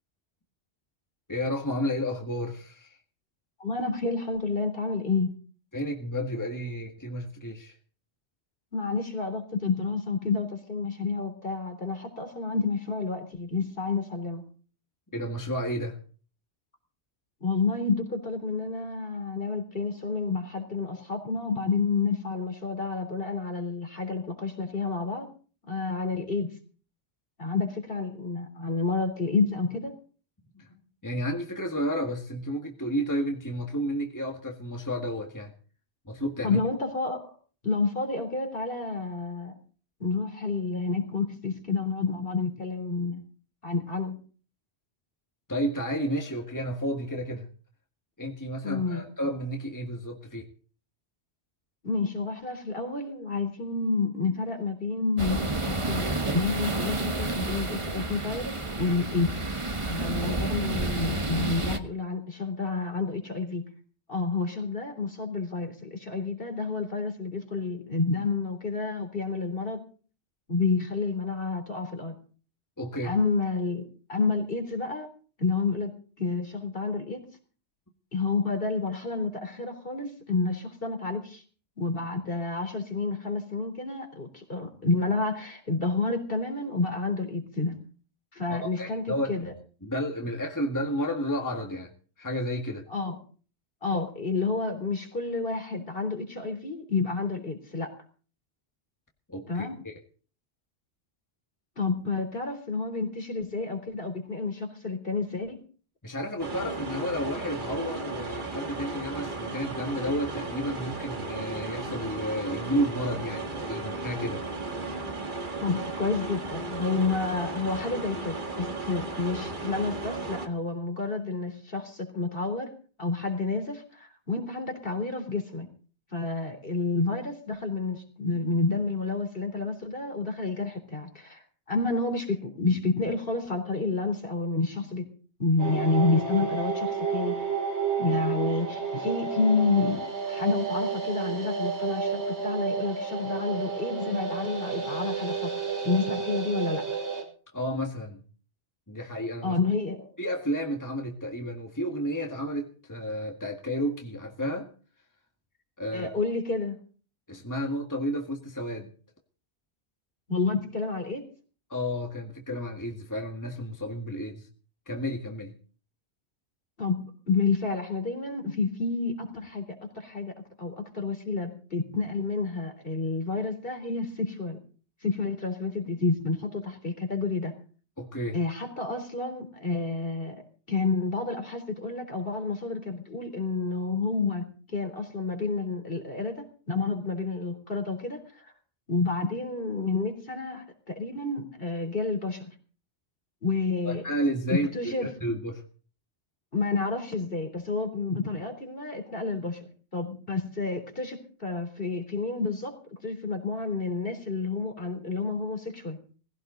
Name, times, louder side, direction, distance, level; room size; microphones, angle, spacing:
voice 1, 1.3-3.0 5.7-7.8 15.1-16.0 30.5-35.5 36.1-36.6 45.5-47.5 48.2-50.5 72.8-73.1 88.5-89.4 89.8-91.9 92.2-92.9 99.3-99.9 106.0-114.4 147.5-148.2 148.9-149.6 150.2-154.7 155.8-156.1 157.3-158.9 161.7-164.4 164.9-165.5 178.0-178.4 193.8-195.6, equal, 15° left, 1.9 m, -31 dB
voice 2, 3.6-5.3 8.7-14.4 17.4-25.3 25.7-26.5 27.4-30.0 36.4-37.3 37.6-39.5 40.0-43.2 43.6-44.2 48.6-49.0 51.8-59.3 59.8-63.6 64.1-69.8 70.5-72.2 73.0-75.1 75.4-75.9 76.2-77.2 78.1-81.4 81.8-87.7 88.3-89.5 92.9-93.2 93.8-97.9 99.5-99.7 101.8-105.6 115.6-122.7 123.0-125.7 126.1-135.0 135.4-137.4 138.0-140.0 140.3-145.6 145.8-146.9 149.4-150.1 155.9-156.8 160.3-161.3 166.8-167.0 167.3-174.6 175.0-177.5 178.3-180.4 180.7-184.5 184.7-188.5 188.9-192.5 193.4-194.0 194.7-195.1 196.5-199.7 199.9-202.7 203.0-206.0, left 4 dB, 55° left, 3.9 m, -29 dB
sound 1, 55.2-61.8, right 2 dB, 30° right, 1.5 m, -30 dB
sound 2, 106.4-120.5, right 3 dB, 50° right, 1.9 m, -35 dB
sound 3, 135.6-147.2, right 6 dB, 85° right, 6.0 m, -31 dB
19.5 x 16.5 x 4.0 m
omnidirectional pair, 1.1 m